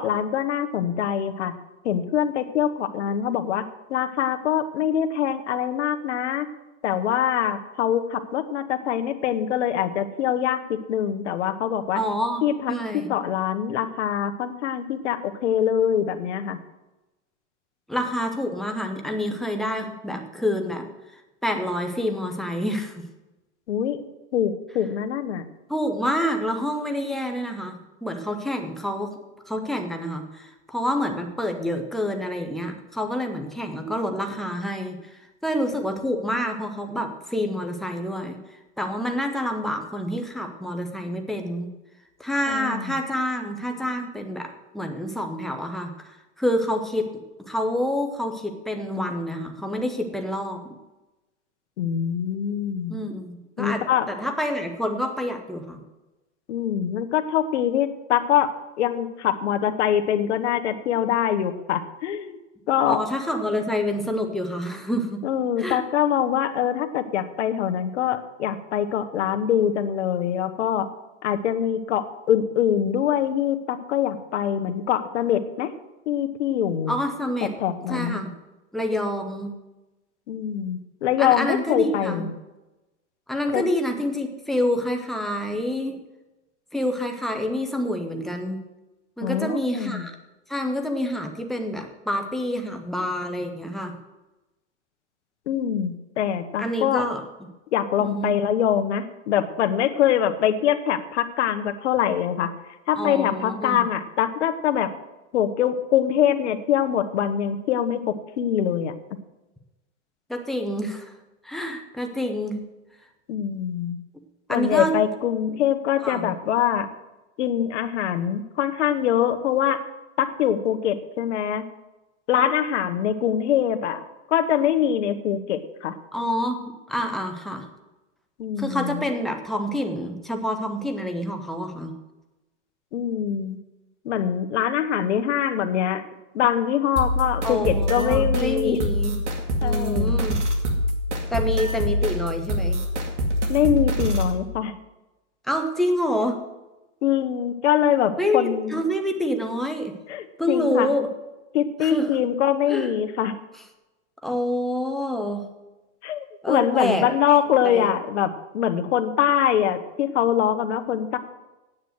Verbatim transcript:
ล้านก็น่าสนใจค่ะเห็นเพื่อนไปเที่ยวเกาะล้านเขาบอกว่าราคาก็ไม่ได้แพงอะไรมากนะแต่ว่าเขาขับรถมอเตอร์ไซค์ไม่เป็นก็เลยอาจจะเที่ยวยากนิดนึงแต่ว่าเขาบอกว่าอ๋อที่พักใช่ที่เกาะล้านราคาค่อนข้างที่จะโอเคเลยแบบเนี้ยค่ะราคาถูกมากค่ะอันนี้เคยได้แบบคืนแบบแปดร้อยฟรีมอไซค์ อุ้ยถูกถูกนะนั่นน่ะถูกมากแล้วห้องไม่ได้แย่ด้วยนะคะเหมือนเขาแข่งเขาเขาแข่งกันนะคะเพราะว่าเหมือนมันเปิดเยอะเกินอะไรอย่างเงี้ยเขาก็เลยเหมือนแข่งแล้วก็ลดราคาให้ก็เลยรู้สึกว่าถูกมากเพราะเขาแบบฟรีมอเตอร์ไซค์ด้วยแต่ว่ามันน่าจะลำบากคนที่ขับมอเตอร์ไซค์ไม่เป็นถ้าใช่ถ้าจ้างถ้าจ้างเป็นแบบเหมือนสองแถวอะค่ะคือเขาคิดเขาเขาคิดเป็นวันเลยค่ะเขาไม่ได้คิดเป็นรอบอืมอืมก็อาจมันก็แต่ถ้าไปไหนคนก็ประหยัดอยู่ค่ะ อืมมันก็โชคดีที่ตั๊กก็ยังขับมอเตอร์ไซค์เป็นก็น่าจะเที่ยวได้อยู่ค่ะก็ อ๋อถ้าขับมอเตอร์ไซค์เป็นสนุกอยู่ค่ะ เออตั๊กก็มองว่าเออถ้าเกิดอยากไปแถวนั้นก็อยากไปเกาะล้านดูจังเลยแล้วก็อาจจะมีเกาะอื่นๆด้วยที่ตั๊กก็อยากไปเหมือนเกาะเสม็ดไหมที่ที่อยู่อ๋อเสแถม็ดบแถบนั้นใช่ค่ะระยองอืมระยองไม่อันอันนั้นเคยไปก็ดีค่ะอันนั้นเคยก็ดีนะจริงๆฟิลคล้ายๆฟิลคล้ายๆไอ้นี่สมุยเหมือนกันมันอ๋ก็จะมีหาอดใช่มันก็จะมีหาดที่เป็นแบบปาร์ตี้หาดบาร์อะไรอย่างเงี้ยค่ะอืมแต่ตั๊กก็อันนี้ก็อยากลองไปอืมระยองนะแบบฝันไม่เคยแบบไปเทียบแถบภาคกลางสักเท่าไหร่เลยค่ะถ้าอ๋อไปแถบภาคกลางอ่ะตั๊กก็จะแบบโหเกี่ยวกรุงเทพเนี่ยเที่ยวหมดวันยังเที่ยวไม่ครบที่เลยอ่ะก็จริงก็จริงอืมส่อันนี้ก็วนใหญ่ไปกรุงเทพก็จะค่ะแบบว่ากินอาหารค่อนข้างเยอะเพราะว่าตักอยู่ภูเก็ตใช่ไหมร้านอาหารในกรุงเทพอ่ะก็จะไม่มีในภูเก็ตค่ะอ๋ออ่าอ่าค่ะ อืคือเขาจะเป็นมแบบท้องถิ่นเฉพาะท้องถิ่นอะไรอย่างนี้ของเขาอะค่ะอืมเหมือนร้านอาหารในห้างแบบเนี้ยบางยี่ห้อก็อ๋อภูเก็ตก็ไม่มีไม่มีใช่อืมแต่มีแต่มีตีน้อยใช่ไหมไม่มีตีน้อยค่ะเอ้าจริงเหรอจริงก็เลยแบบไม่มีคนเขาไม่มีตีน้อยเพิ่งรู้ จริงค่ะคิตตี้ครีมก็ไม่มีค่ะ อ๋อเอเหมือนเหมือนอแปลกบ้านนอกเลแปลกยอ่ะแบบเหมือนคนใต้อ่ะที่เขาล้อกันว่าคนใต้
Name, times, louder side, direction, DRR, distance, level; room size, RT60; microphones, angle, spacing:
voice 1, 0.0-1.6 1.8-3.6 3.9-6.5 6.8-12.0 12.4-12.8 13.1-16.6 23.7-24.0 24.3-25.4 42.5-43.0 51.8-53.0 53.6-54.1 56.5-58.5 58.8-62.4 62.7-63.0 65.2-70.9 71.2-75.7 76.1-77.0 77.6-78.2 80.3-82.3 83.5-83.6 89.2-90.1 95.5-97.0 97.7-102.5 102.9-104.9 105.3-108.9 113.3-114.0 114.5-116.9 117.4-119.8 120.2-121.6 122.3-124.0 124.3-125.9 128.4-129.0 132.9-133.6 134.0-136.0 136.3-138.8 139.6-140.2 143.5-144.8 147.0-148.8 150.1-150.9 151.5-153.3 156.0-161.2, left 10 dB, 70° left, 8 dB, 1.2 m, -24 dB
voice 2, 11.9-12.4 12.7-13.1 17.9-20.9 21.4-23.1 25.7-29.1 29.5-35.1 35.4-41.7 42.2-50.6 52.9-55.8 62.9-65.2 65.6-65.8 76.9-77.5 77.9-78.3 78.7-79.5 81.2-82.3 83.3-86.0 86.7-88.6 89.2-90.1 90.5-94.0 96.6-97.2 98.0-98.4 103.0-103.8 110.3-111.1 111.4-112.7 114.5-114.9 116.0-116.3 126.1-127.7 128.6-131.9 137.4-139.2 139.6-140.4 141.3-142.8 145.5-146.4 148.2-150.0 150.4-151.1 151.8-152.1 152.7-152.9 154.2-155.4 156.4-157.1 157.6-157.9, equal, ahead, 3 dB, 0.3 m, -27 dB
sound 1, 137.0-144.3, equal, 70° right, 2.4 m, -25 dB
9.2 x 7.7 x 7.7 m, 1.0 s
hypercardioid pair, 145°, 36 cm